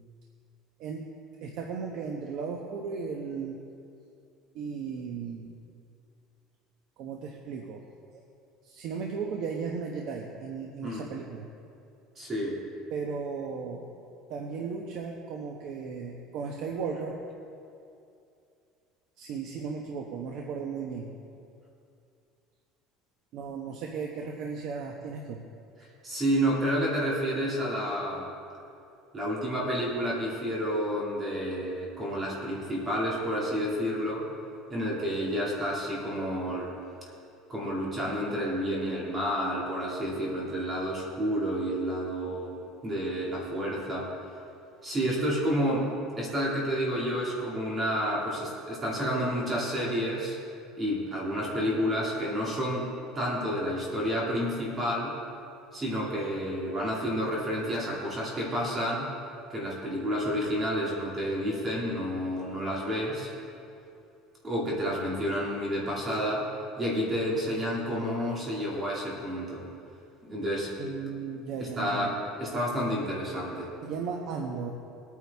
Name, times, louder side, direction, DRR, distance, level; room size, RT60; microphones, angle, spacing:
voice 1, 1.4-3.6 4.5-5.5 7.0-7.8 8.6-11.5 12.9-13.8 14.3-17.2 19.2-21.1 23.3-25.4 70.8-72.1 73.8-74.7, right 5 dB, 55° right, 1 dB, 1.0 m, -35 dB
voice 2, 12.2-12.6 26.0-28.3 29.1-34.3 34.7-36.7 37.5-44.1 44.8-45.9 46.2-50.4 50.8-52.9 53.1-55.1 55.7-59.1 59.5-63.3 64.4-66.5 66.8-69.7 70.2-70.7 71.8-73.8, equal, 20° right, -4 dB, 2.4 m, -30 dB
21.5 x 9.4 x 3.5 m, 2.5 s
cardioid pair, 160°, 0 cm